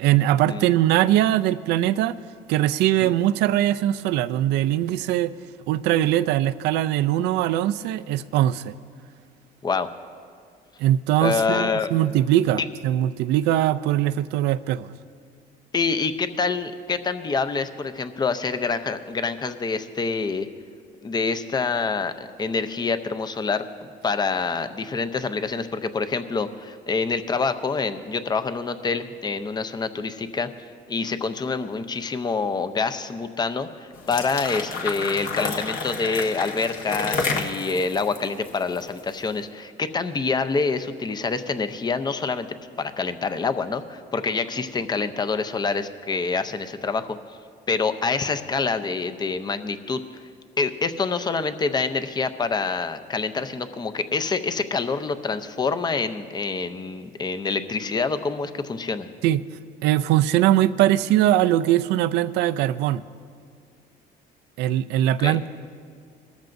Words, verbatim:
en, aparte en un área del planeta que recibe mucha radiación solar, donde el índice ultravioleta en la escala del uno al once es once. Wow. Entonces se multiplica, se multiplica por el efecto de los espejos. ¿Y, y qué tal, qué tan viable es, por ejemplo, hacer granja- granjas de este, de esta energía termosolar para diferentes aplicaciones? Porque, por ejemplo, en el trabajo, en, yo trabajo en un hotel, en una zona turística, y se consume muchísimo gas butano para este, el calentamiento de albercas y el agua caliente para las habitaciones. ¿Qué tan viable es utilizar esta energía, no solamente pues, para calentar el agua, ¿no? Porque ya existen calentadores solares que hacen ese trabajo, pero a esa escala de, de magnitud, eh, esto no solamente da energía para calentar, sino como que ese, ese calor lo transforma en, en, en electricidad, ¿o cómo es que funciona? Sí, eh, funciona muy parecido a lo que es una planta de carbón. El- en la Ok. planta,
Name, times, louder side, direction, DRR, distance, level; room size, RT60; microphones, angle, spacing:
voice 1, 0.0-2.2 2.5-5.3 5.7-8.7 10.8-14.9 59.2-59.4 59.8-63.0 64.6-65.5, right 13 dB, 85° right, 13 dB, 0.4 m, -21 dB
voice 2, 11.2-11.9 12.6-12.7 15.7-20.5 21.0-23.6 24.0-30.5 30.9-42.5 42.8-47.4 47.7-50.2 50.6-59.1 65.2-65.4, left 4 dB, 25° left, 10 dB, 0.6 m, -26 dB
sound 1, 33.9-39.2, left 4 dB, 60° left, 1.4 m, -30 dB
20.5 x 13.5 x 2.6 m, 2.1 s
cardioid pair, 110°, 17 cm